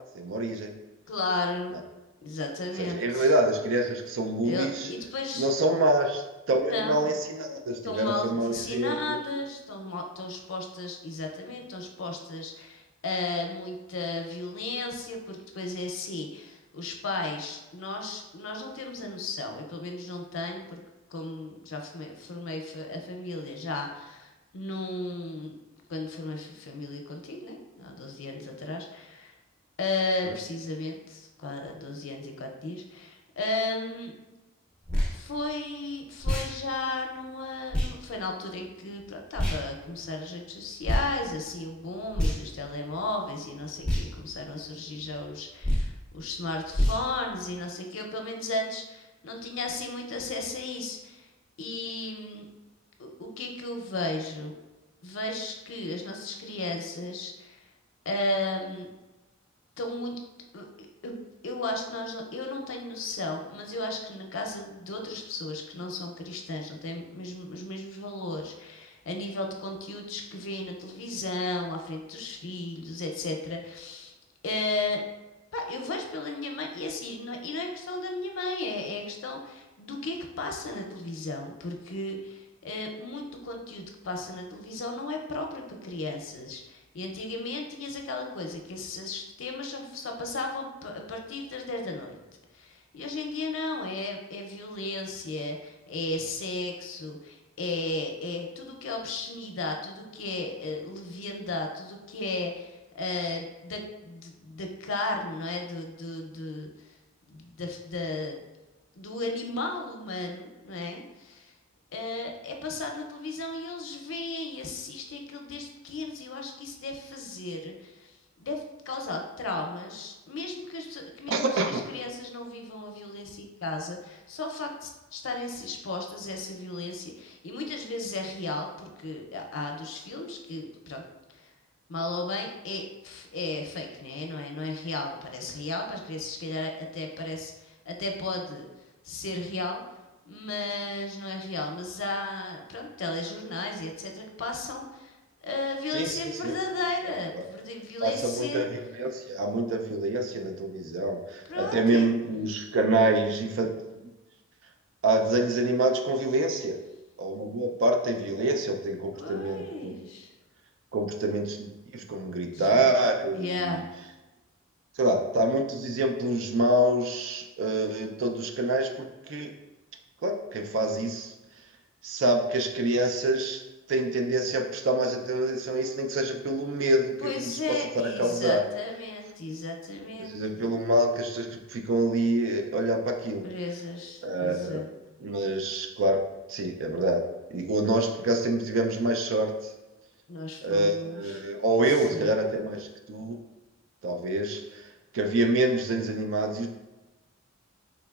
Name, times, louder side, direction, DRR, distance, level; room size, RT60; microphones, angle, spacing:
voice 1, 0.1-0.7 2.8-4.9 5.4-9.2 30.3-30.4 121.3-121.8 145.9-146.6 147.3-147.4 148.0-154.0 155.0-156.8 157.2-159.9 160.9-163.8 165.0-169.5 170.2-171.3 172.0-173.6 173.9-178.6 180.2-183.4 184.2-184.9 185.2-186.2 186.5-187.2 187.5-189.7 190.6-193.4 194.0-194.9 195.1-196.7, right 1 dB, 70° right, 5 dB, 0.4 m, -26 dB
voice 2, 1.1-1.8 2.2-3.3 4.4-5.5 6.7-7.1 7.8-20.8 21.1-25.5 25.9-29.3 29.8-34.1 35.1-51.3 51.6-52.5 53.0-54.5 55.0-57.6 58.1-58.9 59.8-60.2 60.5-60.6 61.0-61.2 61.4-74.1 74.4-75.0 75.5-92.2 92.6-106.7 107.3-108.4 108.9-111.5 111.9-118.1 118.4-131.0 131.3-131.5 131.9-138.7 139.0-139.8 140.2-145.1 145.4-148.7 151.5-152.1 159.1-160.3 162.4-162.9 163.3-163.8 177.2-180.7 183.4-184.9 190.3-191.4 192.1-192.3, left 2 dB, 80° left, 3 dB, 0.5 m, -35 dB
sound 1, 34.9-35.1 36.2-36.5 37.7-37.9 39.4-39.6 40.8-41.1 42.1-42.6 43.8-44.1 45.6-45.9 46.7-47.0, equal, 5° left, 0.5 m, -26 dB
3.8 x 2.9 x 2.3 m, 1.1 s
head